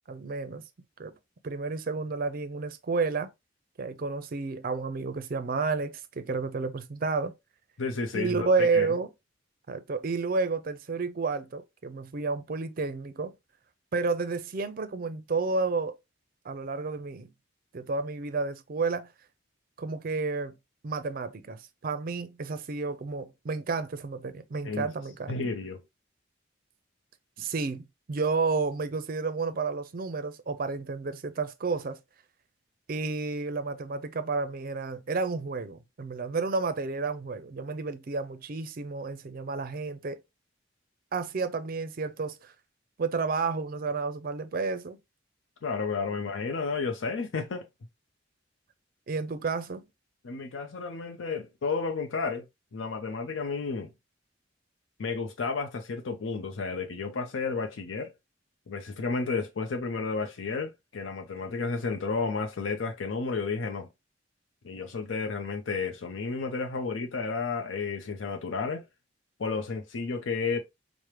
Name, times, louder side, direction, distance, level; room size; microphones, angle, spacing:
voice 1, 0.1-0.6 1.0-1.1 1.4-3.3 3.8-7.3 8.1-9.1 9.7-13.3 13.9-15.9 16.4-17.3 17.7-19.1 19.8-20.5 20.8-25.4 27.4-32.0 32.9-40.2 41.1-42.5 43.0-45.0 49.1-49.8, right 4 dB, 50° right, 0.5 m, -31 dB
voice 2, 7.8-8.9 24.6-24.9 25.3-25.8 45.6-47.6 50.2-52.5 52.7-53.9 55.0-58.1 58.7-63.9 64.6-68.8 69.4-70.6, left 4 dB, 90° left, 0.6 m, -32 dB
4.8 x 2.1 x 3.0 m
head